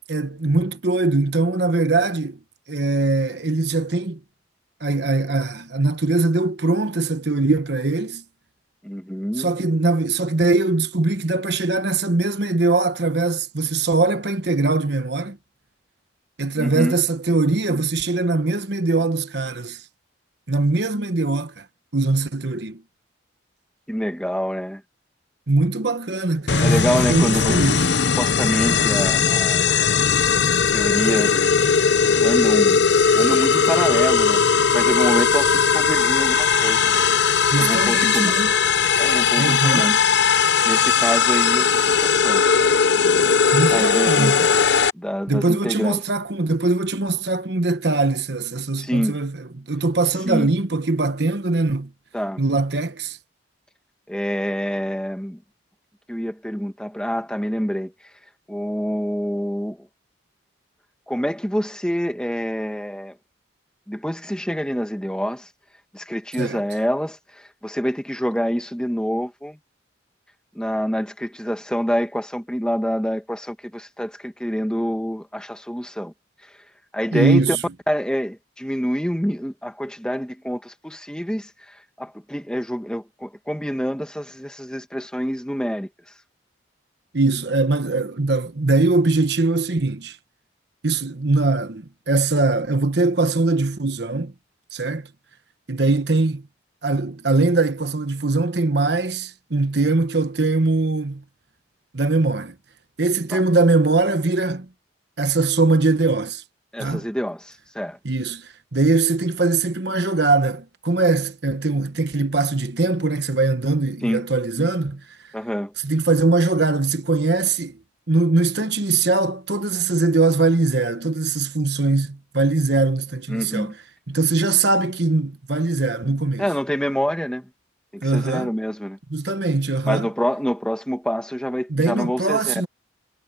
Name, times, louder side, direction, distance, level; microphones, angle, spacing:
voice 1, 0.1-2.4 2.7-4.2 4.8-8.2 9.4-15.4 16.4-19.8 20.5-21.6 21.9-22.8 25.5-27.9 37.5-38.5 39.4-40.0 43.5-44.4 45.3-51.9 52.4-53.2 66.4-66.6 77.1-77.6 87.1-90.2 90.8-94.3 94.7-95.1 95.7-96.4 96.8-101.2 101.9-102.6 103.0-104.7 105.2-106.4 106.8-107.1 108.0-115.2 115.8-117.8 118.1-123.8 124.1-126.5 128.0-128.5 129.1-130.1 131.7-132.7, right 3 dB, 60° right, 1.1 m, -21 dB
voice 2, 8.8-9.5 16.6-17.0 23.9-24.8 26.6-27.6 28.2-29.8 30.7-31.6 32.2-32.8 33.1-37.0 37.6-38.4 39.0-40.0 40.6-42.4 43.7-44.3 44.9-46.0 48.8-49.2 50.2-50.5 52.1-52.4 54.1-55.4 56.1-57.9 58.5-59.9 61.1-63.2 63.9-65.5 65.9-69.6 70.6-76.1 76.4-76.5 76.9-77.4 77.9-85.9 103.3-103.4 106.7-108.0 114.0-114.2 115.3-115.7 123.3-123.7 126.4-127.5 127.9-129.0 129.9-132.7, equal, 5° left, 1.9 m, -26 dB
sound 1, 26.5-44.9, left 6 dB, 65° left, 0.8 m, -18 dB
head